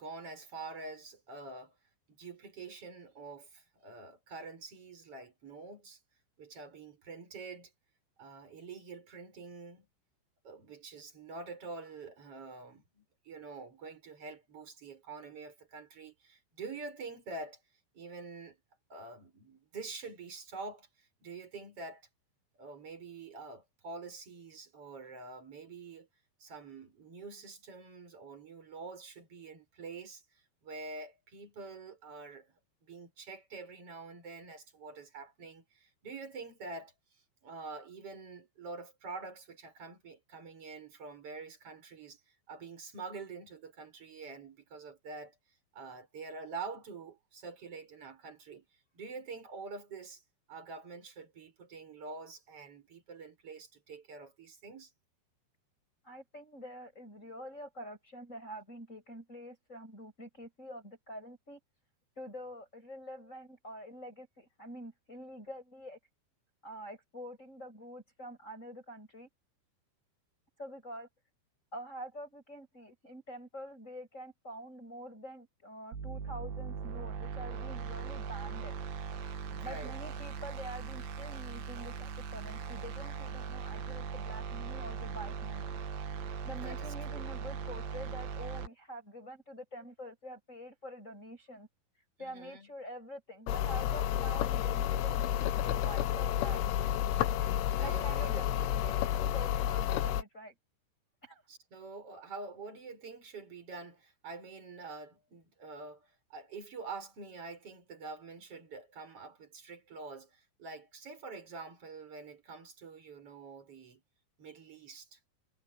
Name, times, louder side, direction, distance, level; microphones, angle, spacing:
voice 1, 0.0-1.8 2.1-6.0 6.4-7.7 8.2-9.9 10.4-17.6 17.9-18.6 18.9-22.0 22.6-26.1 26.4-30.2 30.6-32.6 32.9-36.9 37.4-42.2 42.5-45.4 45.7-48.7 48.9-50.2 50.5-54.9 79.5-79.9 86.5-87.3 92.2-92.7 97.8-98.7 101.5-114.0 114.4-115.2, right 4 dB, 30° right, 7.3 m, -46 dB
voice 2, 56.0-61.6 62.2-66.0 66.6-69.3 70.6-71.1 71.7-78.7 79.6-85.7 86.4-91.7 92.2-95.3 95.6-96.6 97.8-98.5 98.8-100.5 101.2-101.4, equal, 15° left, 8.2 m, -46 dB
sound 1, 75.9-88.7, right 6 dB, 75° right, 5.0 m, -39 dB
sound 2, 93.5-100.2, left 11 dB, 80° left, 3.7 m, -31 dB
omnidirectional pair, 5.5 m